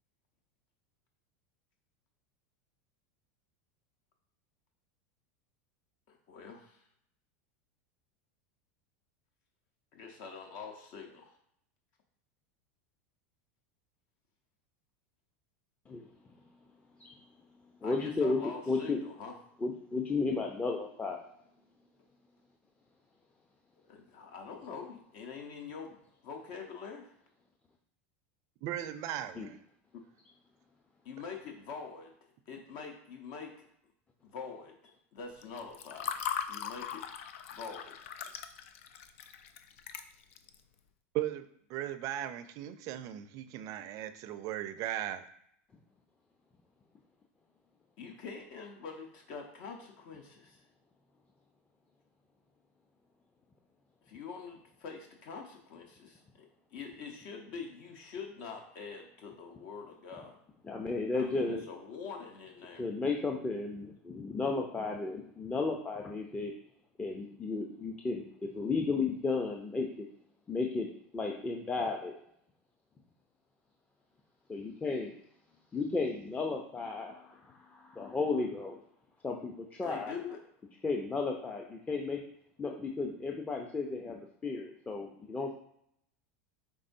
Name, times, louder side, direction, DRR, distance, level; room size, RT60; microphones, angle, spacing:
voice 1, 6.1-6.8 9.9-11.3 17.8-19.4 23.9-26.0 26.2-27.1 29.9-30.0 31.0-32.1 32.5-33.5 34.2-34.7 35.1-36.2 36.5-37.0 37.5-37.9 48.0-50.6 54.1-60.3 61.1-62.8 79.8-80.4, left 5 dB, 60° left, 2 dB, 0.9 m, -45 dB
voice 2, 17.8-18.4 18.7-19.0 19.6-21.2 29.4-29.5 60.6-61.6 62.8-66.5 67.0-69.9 70.5-70.9 71.1-72.1 74.5-75.1 75.7-78.8 79.2-80.1 80.8-82.2 82.6-85.5, left 3 dB, 15° left, 1 dB, 0.5 m, -34 dB
voice 3, 28.6-29.6 41.1-45.3, right 12 dB, 50° right, 11 dB, 0.4 m, -37 dB
Water / Fill (with liquid), 35.4-40.5, left 9 dB, 75° left, 0.4 m, -39 dB
5.3 x 3.5 x 2.6 m, 0.72 s
hypercardioid pair, 105°, 7 cm